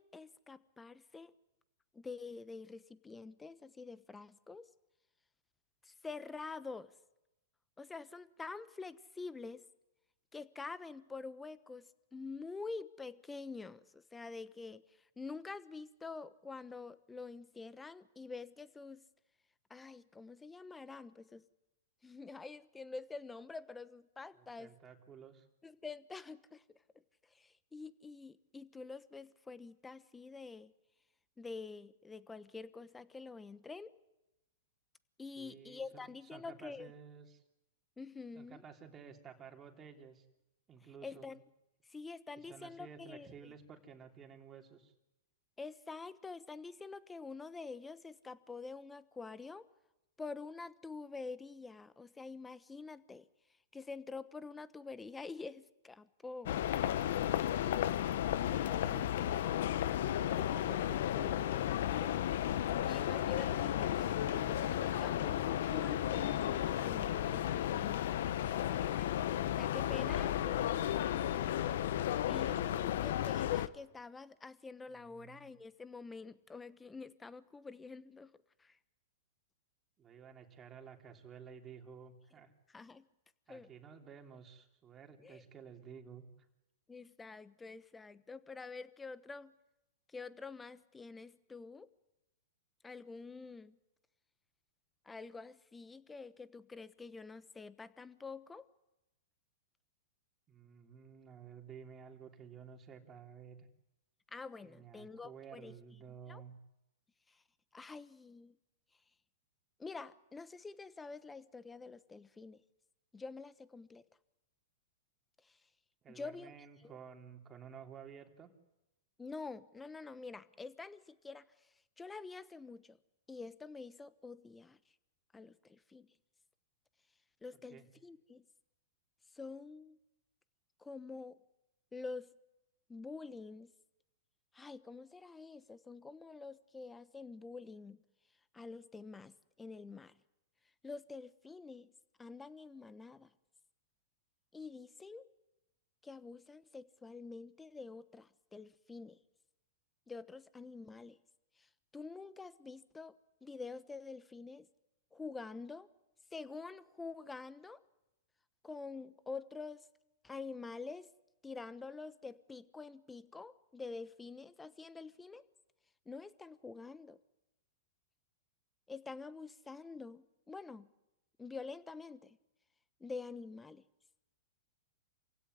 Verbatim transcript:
escaparse de, de recipientes, así de frascos, cerrados. O sea, son tan flexibles que caben por huecos muy pequeños. O sea, de que nunca has visto cuando lo encierran y ves que sus, ay, ¿cómo se llamarán? Pues sus, ay, es que no es el nombre, pero sus patas, Tentáculos. sus tentáculos. Y, y, y tú los ves fuerita así de, de, de cualquier cosa que lo entren. Y, y Y están son, son diciendo que, capaces, son ujú, capaces de destapar botellas, incluso. están, sí, están Y son así diciendo de que, flexibles porque no tienen huesos. exacto, están diciendo que uno de ellos escapó de un acuario por una tubería. O sea, imagínate que se entró por una tubería y escapó. Sí, imagínate que están muy flexibles, escapó. O sea, qué pena, Sophie, qué pena que estaba haciendo la hora en ese momento a quien estaba cubriendo. Lo iban a echar a la cazuela y dijo, "Ja, aquí nos vemos, suerte es que les digo". Exacto, exacto. Pero a ver, ¿qué otro, qué otro más tienes tú? ¿Algún, algo así que, que tú crees que yo no sepa tampoco? Mm, a ver, dime algo que yo no sepa. A ver, Ah, bueno, me tengo, por ejemplo, acuerdo. ay, mira, no sé si te sabes la historia de los delfines. Yo me la sé completa. ¿Que Yo vi un duermen video. con, con un ojo abierto? No, no, no, no, mira, esta ni siquiera, yo la vi hace mucho y esto me hizo odiar a los delfines. Los ¿Por qué? delfines son como los bullings. Ay, ¿cómo será eso? Son como los que hacen bullying a los demás en el mar. Los delfines andan en manadas y dicen que abusan sexualmente de otras delfines, de otros animales. ¿Tú nunca has visto videos de delfines jugando, según jugando con otros animales, tirándolos de pico en pico, de delfines, así en delfines? No están jugando, están abusando, bueno, violentamente, de animales.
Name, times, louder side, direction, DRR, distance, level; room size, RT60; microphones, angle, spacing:
voice 1, 0.0-1.3 1.9-4.7 5.8-6.9 7.8-9.6 10.3-14.8 15.2-19.0 19.7-21.4 22.0-24.7 25.6-26.8 27.3-30.7 31.4-33.9 35.2-36.9 38.0-38.6 41.0-41.4 41.9-43.3 45.6-49.7 50.2-53.3 53.7-56.5 58.5-59.9 61.9-62.1 62.8-68.0 69.6-70.7 72.3-78.3 78.6-78.8 82.7-83.0 83.5-83.7 85.2-85.4 86.9-89.5 90.1-91.9 92.8-93.8 95.0-98.6 104.3-105.7 106.3-106.4 107.3-107.4 107.7-108.5 109.8-112.6 113.1-114.0 115.4-115.6 116.1-116.5 116.8-117.0 119.2-121.4 122.0-123.0 123.3-124.8 125.3-126.1 127.4-128.4 129.3-130.0 130.8-131.4 131.9-132.3 132.9-133.7 134.5-138.0 138.5-140.1 140.8-141.9 142.2-143.3 144.5-145.3 146.0-149.2 150.1-151.2 151.6-151.7 151.9-153.1 153.4-154.7 155.1-155.9 156.3-157.8 158.6-159.8 160.2-161.1 161.4-165.4 166.1-167.2 168.9-170.9 171.4-172.4 173.0-173.8, left 4 dB, 10° left, 16 dB, 1.1 m, -47 dB
voice 2, 24.4-25.5 35.4-37.4 38.4-40.3 40.7-41.3 42.4-44.9 59.1-61.8 69.6-71.9 74.9-75.5 80.0-82.5 83.5-86.3 100.5-103.7 104.6-106.6 116.0-118.5 127.7-127.8, right 7 dB, 20° right, 3 dB, 3.3 m, -53 dB
sound 1, 56.5-73.7, left 11 dB, 65° left, 0.9 m, -33 dB
27.0 x 16.5 x 9.8 m, 0.95 s
hypercardioid pair, 125°, 0 cm